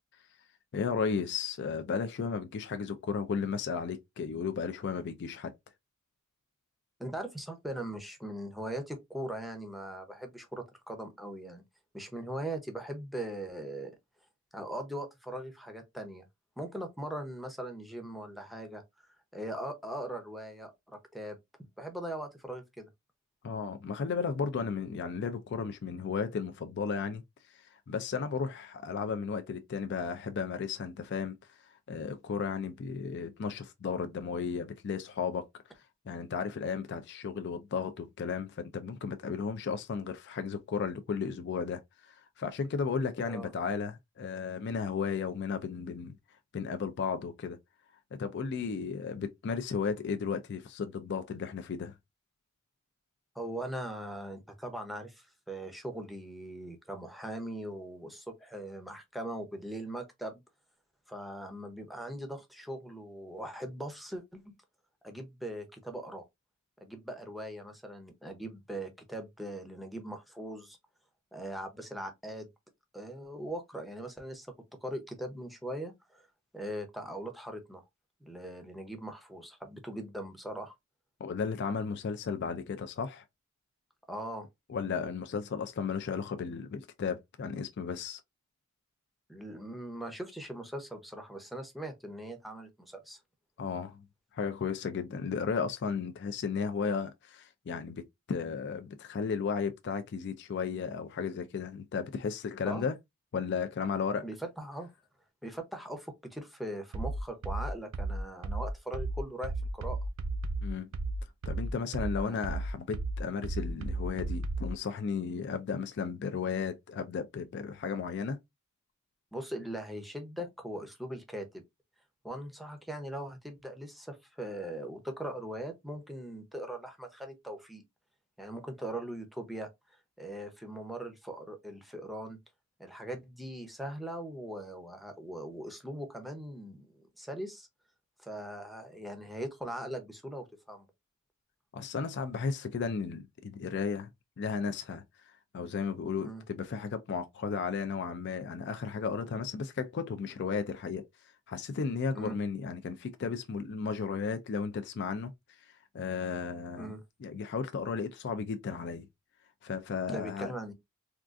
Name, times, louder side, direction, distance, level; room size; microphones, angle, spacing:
voice 1, 0.7-5.5 23.4-27.2 27.5-35.5 36.1-46.2 46.5-47.6 48.1-51.9 81.2-83.2 84.7-88.2 93.6-94.0 94.3-98.0 98.3-103.0 103.3-104.2 110.6-110.9 111.5-118.4 141.7-144.1 144.4-145.0 145.5-151.0 151.5-156.9 157.2-159.1 159.6-160.5, left 5 dB, 55° left, 0.4 m, -34 dB
voice 2, 7.0-11.6 11.9-13.9 14.5-16.2 16.6-18.8 19.3-21.4 21.8-22.9 43.3-43.5 53.3-60.4 61.1-64.4 65.0-66.2 66.8-70.8 71.3-72.5 72.9-74.5 74.8-76.3 76.5-77.8 78.2-80.7 84.1-84.5 89.3-93.2 102.7-102.9 104.2-104.9 105.4-110.0 112.1-112.4 119.3-121.6 122.2-127.8 128.4-129.7 130.2-132.4 132.8-137.7 138.2-140.9 146.2-146.4 152.1-152.4 156.8-157.0 160.1-160.7, right 1 dB, ahead, 0.6 m, -40 dB
sound 1, 106.9-114.8, right 2 dB, 70° right, 0.4 m, -34 dB
3.6 x 2.3 x 2.4 m
head